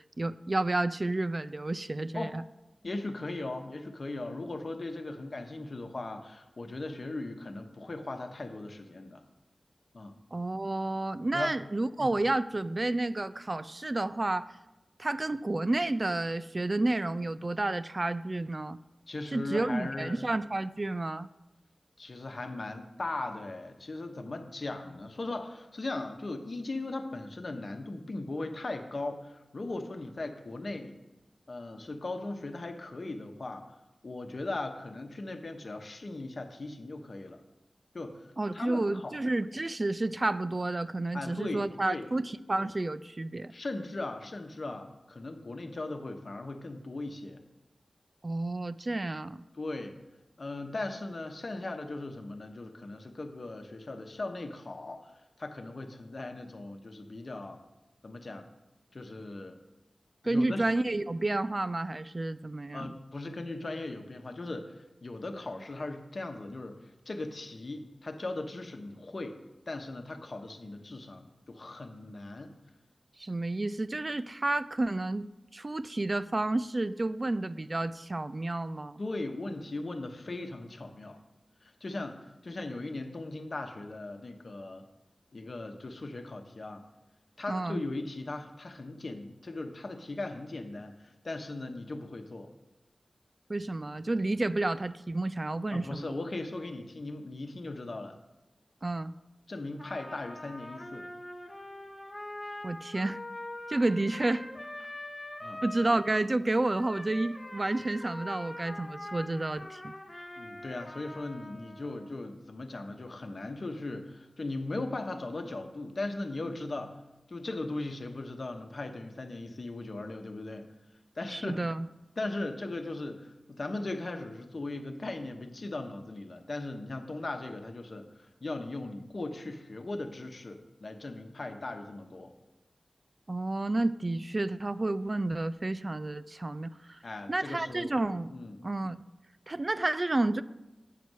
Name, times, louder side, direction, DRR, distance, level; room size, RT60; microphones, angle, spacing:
voice 1, 0.2-2.4 10.3-14.5 15.0-18.8 19.3-21.3 38.4-43.5 48.2-49.4 60.2-62.9 73.2-79.0 87.5-87.8 93.5-96.3 98.8-99.1 102.6-103.2 103.7-104.5 105.6-109.9 121.3-121.9 133.3-137.0 137.3-138.3 138.6-139.0 139.5-140.4, right 2 dB, 40° right, 15 dB, 0.4 m, -30 dB
voice 2, 2.8-9.2 9.9-10.1 11.3-11.5 12.0-12.1 19.1-20.2 22.0-31.0 31.5-33.7 34.0-37.4 37.9-39.2 41.1-42.1 43.5-47.4 49.6-50.0 50.4-57.6 58.0-58.5 58.9-59.6 60.2-60.6 62.7-69.4 69.7-72.5 79.0-81.2 81.6-84.8 85.3-86.8 87.4-92.5 95.7-98.2 99.5-101.1 105.4-105.6 110.4-116.9 117.3-120.7 121.1-121.6 122.2-132.3 137.0-137.9 138.3-138.6, left 2 dB, 60° left, 5 dB, 1.0 m, -38 dB
Trumpet, 99.8-106.3 106.7-112.1, left 1 dB, 25° left, 1.2 m, -43 dB
8.4 x 5.4 x 6.3 m, 1.0 s
wide cardioid pair, 60°, 0 cm